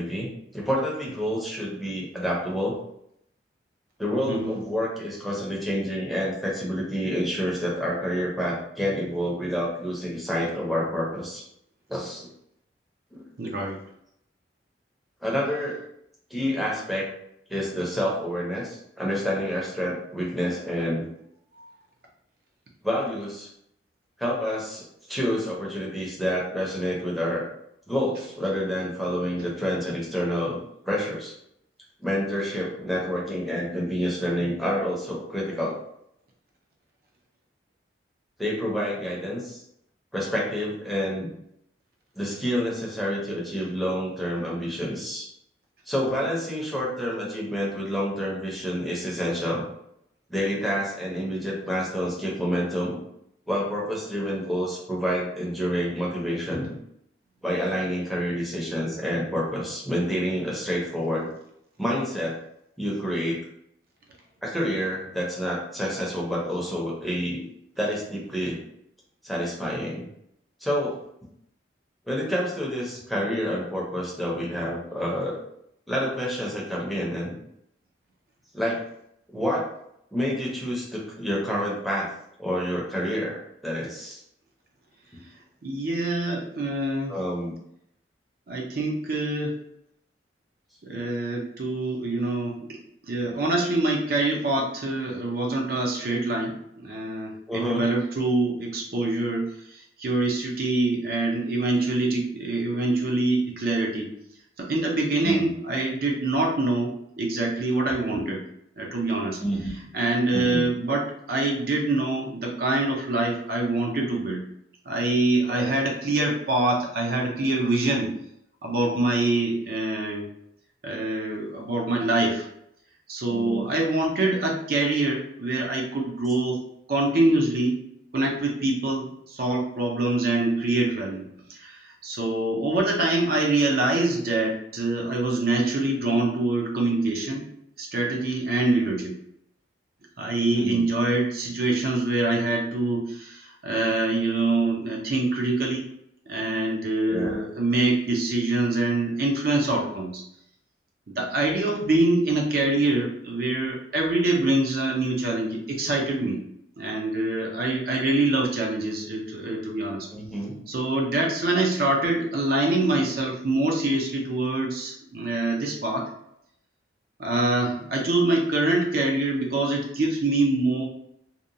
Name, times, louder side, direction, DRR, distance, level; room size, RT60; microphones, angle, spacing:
voice 1, 0.0-2.8 4.0-11.4 11.9-12.3 13.1-13.2 15.2-15.8 16.3-17.1 17.5-21.0 22.8-23.5 24.2-24.8 25.1-27.4 27.9-30.6 30.9-31.3 32.0-35.7 38.4-39.6 40.1-41.3 42.1-45.3 45.9-49.6 50.3-53.0 53.5-56.7 57.4-61.3 61.8-62.4 62.8-63.4 64.4-67.4 67.8-68.6 69.2-70.1 70.6-71.0 72.1-75.4 75.9-77.4 78.5-78.8 79.3-79.7 80.1-82.1 82.4-84.2 85.1-85.2 87.1-87.5 90.9-91.0 97.5-97.9 105.2-105.5 108.1-108.2 109.4-109.7 110.3-110.6 115.5-115.8 123.3-123.7 140.5-140.8 147.1-147.4 160.1-160.6, equal, ahead, -5 dB, 0.6 m, -28 dB
voice 2, 4.3-4.6 13.4-13.8 21.6-21.7 85.6-87.2 88.5-89.5 90.8-92.8 93.0-104.1 104.6-108.4 108.8-109.4 109.9-114.4 114.9-118.1 118.6-120.3 120.8-122.5 123.1-126.6 126.9-127.8 128.1-137.4 137.8-139.2 140.2-145.8 146.3-150.2 151.1-156.4 156.8-160.1 160.7-166.1 167.2-170.8, right 2 dB, 50° right, 0 dB, 0.5 m, -25 dB
2.8 x 2.2 x 2.5 m, 0.75 s
head